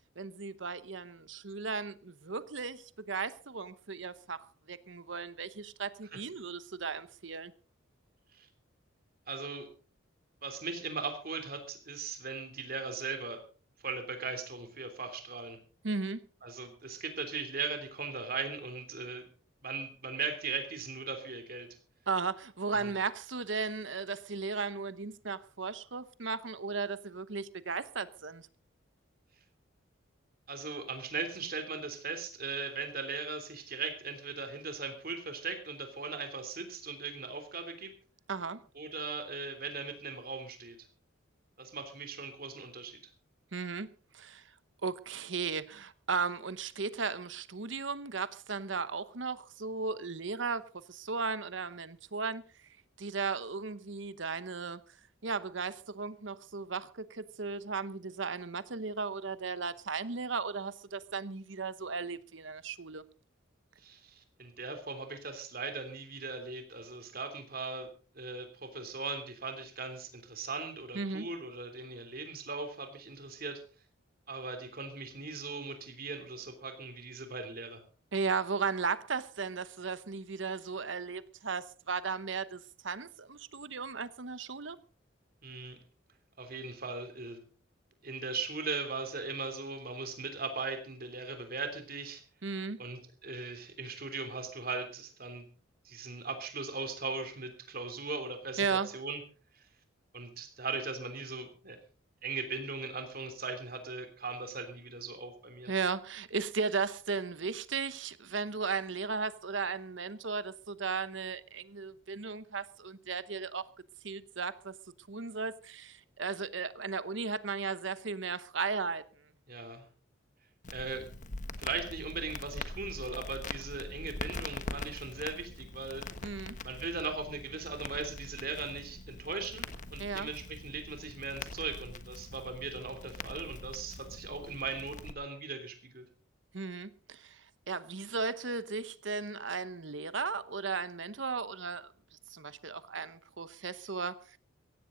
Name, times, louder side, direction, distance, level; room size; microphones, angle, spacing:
voice 1, 0.2-7.5 15.8-16.2 22.1-28.5 38.3-38.6 43.5-44.4 44.8-50.6 50.9-52.4 53.0-54.8 55.2-63.0 70.9-71.3 78.1-84.8 92.4-92.8 98.6-98.9 105.7-113.6 114.0-114.7 115.1-119.0 126.2-126.6 130.0-130.3 136.5-141.9 142.3-144.2, right 4 dB, 70° right, 1.0 m, -36 dB
voice 2, 9.3-9.7 10.4-13.4 13.8-15.6 16.4-19.3 19.6-21.7 22.7-22.9 30.5-37.9 38.7-40.8 41.6-43.0 63.8-67.9 68.1-73.6 74.3-77.8 85.4-85.8 86.4-87.4 88.0-92.2 92.8-95.4 95.8-98.7 98.9-99.2 99.5-99.6 100.1-101.8 102.2-105.7 119.5-119.9 120.7-121.0 121.6-126.0 126.6-136.0, right 4 dB, 50° right, 3.2 m, -39 dB
Crackle, 120.6-135.1, left 3 dB, 40° left, 1.3 m, -43 dB
17.0 x 15.5 x 3.9 m
head